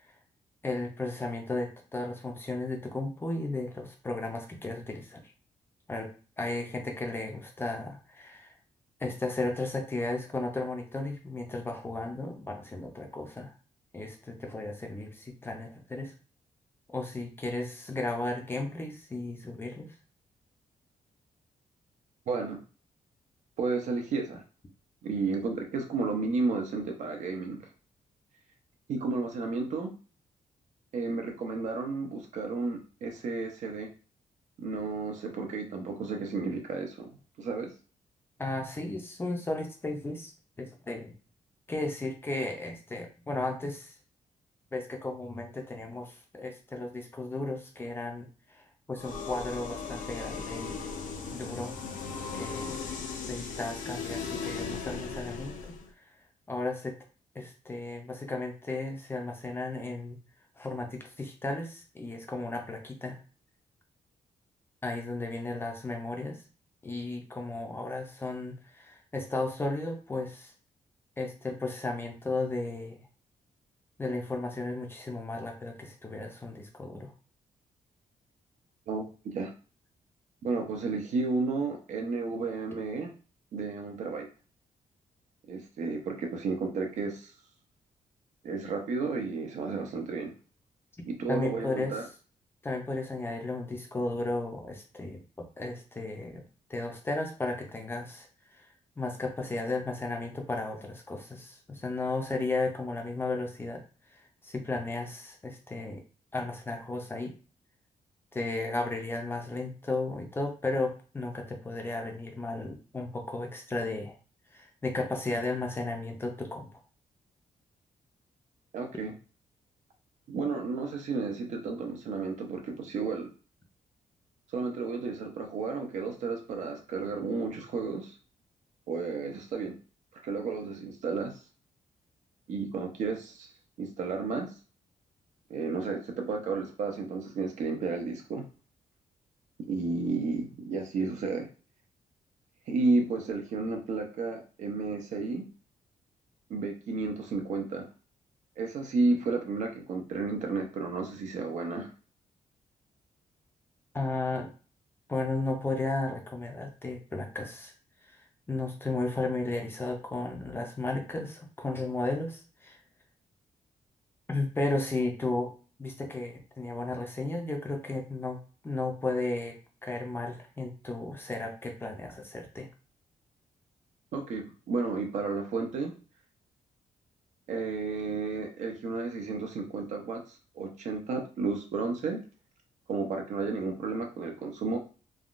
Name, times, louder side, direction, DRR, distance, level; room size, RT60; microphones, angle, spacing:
voice 1, 0.6-5.2 5.9-6.1 6.4-8.5 9.0-13.5 13.9-16.1 16.9-19.9 38.4-40.3 40.6-41.1 41.7-43.9 44.7-48.3 48.5-50.9 51.3-51.7 52.3-52.8 53.3-55.7 56.5-57.0 57.4-60.2 60.6-63.2 64.8-66.4 66.8-70.5 71.2-73.0 74.0-77.1 91.3-92.0 92.6-95.2 95.6-96.4 96.7-98.3 98.6-98.7 99.0-103.8 104.4-106.0 106.3-107.3 108.3-114.2 114.5-116.7 153.9-154.5 155.1-157.7 158.1-162.8 164.3-165.5 165.8-168.4 168.6-169.6 169.8-172.7, left 2 dB, 15° left, 2 dB, 0.5 m, -34 dB
voice 2, 22.3-22.6 23.6-24.4 25.0-27.7 28.9-29.9 30.9-33.9 34.6-37.1 37.4-37.7 78.9-79.5 80.4-83.1 83.5-84.3 85.5-87.3 88.4-90.3 91.1-92.0 118.7-119.1 120.3-123.3 124.5-128.2 128.9-129.8 130.2-131.3 132.5-133.5 133.8-134.5 135.5-138.4 139.6-141.5 142.7-145.4 146.5-147.9 148.6-151.9 174.1-175.9 177.5-180.2 180.6-182.2 182.9-184.8, right 4 dB, 65° right, 3 dB, 0.7 m, -32 dB
sound 1, 49.0-55.9, left 5 dB, 85° left, 0.5 m, -37 dB
3.5 x 2.2 x 2.5 m, 0.36 s
wide cardioid pair, 175°, 13 cm